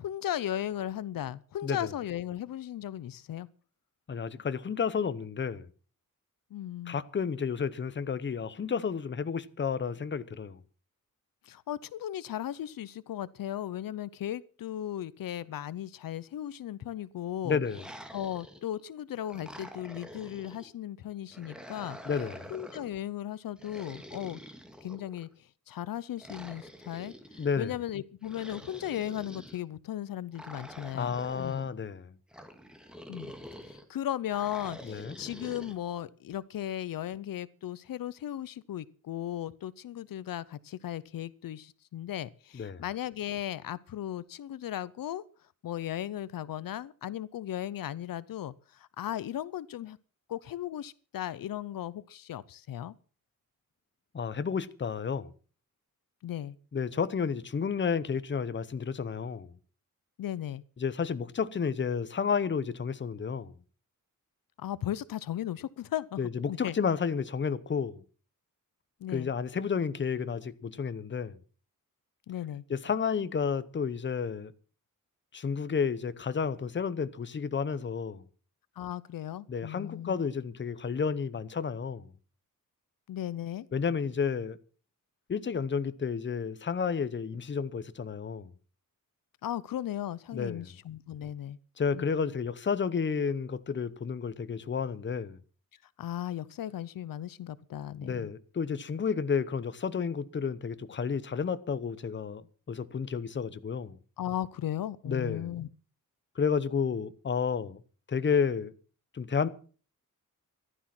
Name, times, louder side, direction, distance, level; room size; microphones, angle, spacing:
voice 1, 0.0-3.5 6.5-7.0 11.4-17.6 18.1-22.0 22.5-24.4 24.8-31.7 33.1-33.3 33.6-45.2 45.6-50.0 50.3-52.9 56.2-56.6 60.2-60.6 64.6-66.8 69.0-69.3 72.3-72.6 78.8-80.2 83.1-83.7 89.4-91.6 91.9-92.1 96.0-98.3 104.2-105.7, left 11 dB, 80° left, 0.7 m, -36 dB
voice 2, 4.1-5.7 6.9-10.6 17.4-17.8 22.1-22.5 27.4-27.7 30.9-32.1 34.8-35.2 42.5-42.8 54.1-55.3 56.7-59.5 60.8-63.5 66.2-68.0 69.1-71.3 72.7-74.5 75.3-78.2 79.5-82.1 83.7-84.6 85.3-88.5 90.3-90.7 91.8-95.4 98.0-104.0 105.1-105.5 106.4-107.8 108.1-108.7 109.1-109.5, left 6 dB, 35° left, 0.8 m, -31 dB
sound 1, 17.6-18.8 19.3-20.7 21.3-22.9 23.6-25.3 26.2-27.5 28.2-29.6 30.3-31.7 32.3-33.8 34.3-35.8, equal, 5° right, 1.9 m, -47 dB
14.5 x 12.0 x 6.0 m
wide cardioid pair, 155°, 33 cm